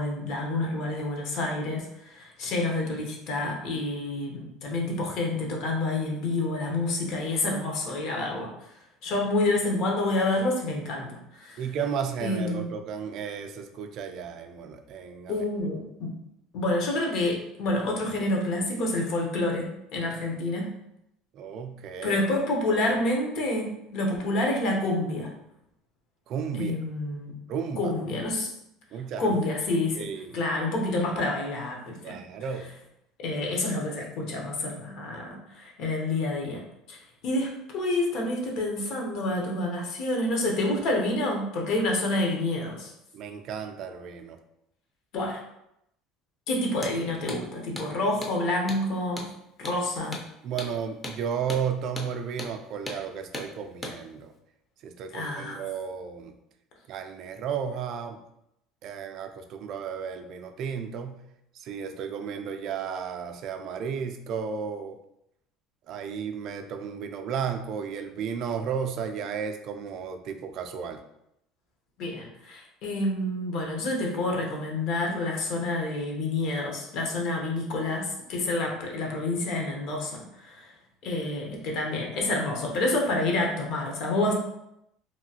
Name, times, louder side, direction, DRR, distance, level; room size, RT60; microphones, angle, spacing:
voice 1, 0.0-8.5 9.0-11.8 12.2-12.7 15.3-16.1 16.5-20.7 22.0-23.7 23.9-25.3 26.6-27.3 27.7-28.5 29.2-32.2 33.2-37.0 37.2-42.9 45.1-45.4 46.5-49.2 49.6-50.2 55.1-55.6 72.0-80.7 81.0-84.3, left 2 dB, 60° left, 0 dB, 0.8 m, -28 dB
voice 2, 11.6-15.4 21.3-22.2 26.3-26.8 27.5-27.9 28.9-29.4 30.0-30.4 32.0-32.7 43.1-44.4 50.4-54.3 54.8-56.3 56.9-58.2 58.8-61.2 61.5-65.0 65.9-71.0, right 7 dB, 50° right, 7 dB, 0.3 m, -33 dB
Hammer, 46.7-47.0 47.3-47.4 47.8-47.9 48.2-48.4 48.7-48.8 49.2-49.3 49.7-49.8 50.1-50.3 50.6-50.7 51.0-51.2 51.5-51.6 52.0-52.1 52.4-52.5 52.9-53.0 53.3-53.5 53.8-54.0, left 1 dB, 15° left, 0.4 m, -37 dB
3.0 x 2.3 x 2.7 m, 0.81 s
cardioid pair, 145°, 0 cm